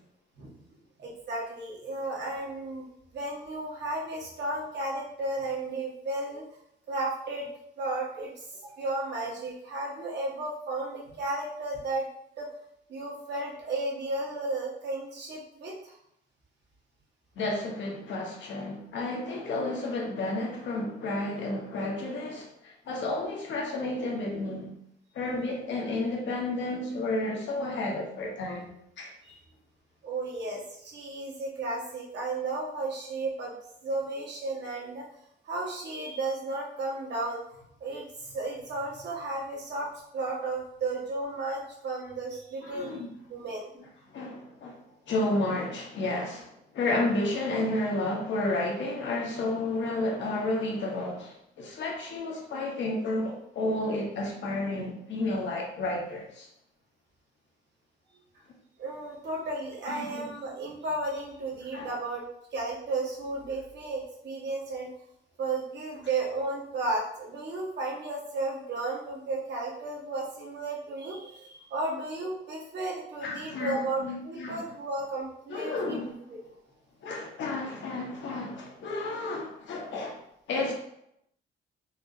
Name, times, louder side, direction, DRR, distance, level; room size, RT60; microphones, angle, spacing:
voice 1, 1.0-2.8 3.1-6.4 6.9-12.0 12.4-12.5 12.9-15.9 29.2-29.4 30.0-33.5 33.8-35.0 35.4-37.4 37.8-43.0 43.3-43.7 58.8-62.2 62.5-64.9 65.4-76.0 76.3-76.4, right 2 dB, 60° right, -4 dB, 1.2 m, -34 dB
voice 2, 17.4-24.7 25.1-28.7 29.0-29.1 42.6-43.1 44.1-44.8 45.1-56.5 59.9-60.3 61.7-61.9 73.2-74.7 75.5-76.2 77.0-80.2 80.5-80.7, left 2 dB, 70° left, -1 dB, 1.0 m, -31 dB
4.3 x 2.0 x 2.7 m, 0.75 s
cardioid pair, 90°, 20 cm